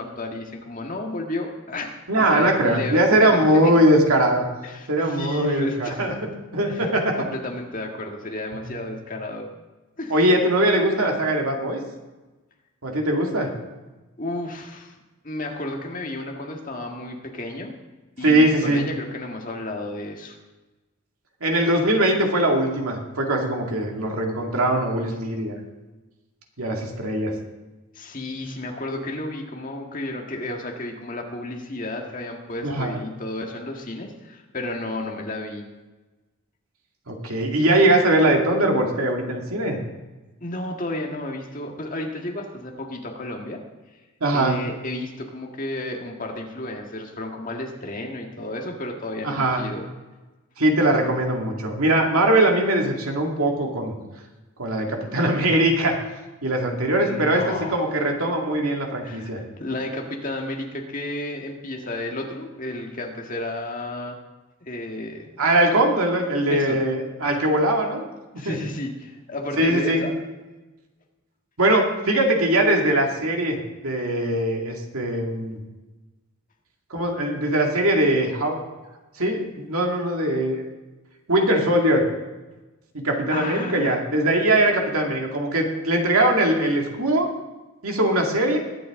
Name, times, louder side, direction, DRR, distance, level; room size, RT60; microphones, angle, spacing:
voice 1, 0.0-2.0 2.3-3.6 4.6-6.1 6.7-6.9 7.2-9.5 10.0-10.2 14.2-14.9 15.2-17.8 18.2-20.4 28.0-35.7 40.4-43.6 44.3-49.8 57.0-57.9 59.0-64.2 64.6-65.3 66.5-66.8 68.4-70.1 83.3-84.0, left 1 dB, 35° left, 1 dB, 1.8 m, -32 dB
voice 2, 2.1-4.4 4.9-6.2 6.5-7.2 8.7-8.8 10.1-11.8 12.8-13.5 18.2-18.9 21.4-25.6 26.6-27.3 32.6-33.0 37.1-39.8 44.2-44.6 49.2-49.6 50.6-53.9 54.6-56.0 56.4-59.4 65.4-68.0 68.3-68.6 69.6-70.0 71.6-73.6 73.8-75.6 76.9-78.6 79.2-80.6 81.3-82.1 82.9-87.3 87.8-88.6, right 1 dB, 75° right, 1 dB, 2.3 m, -21 dB
21.5 x 8.0 x 3.8 m, 1.2 s
head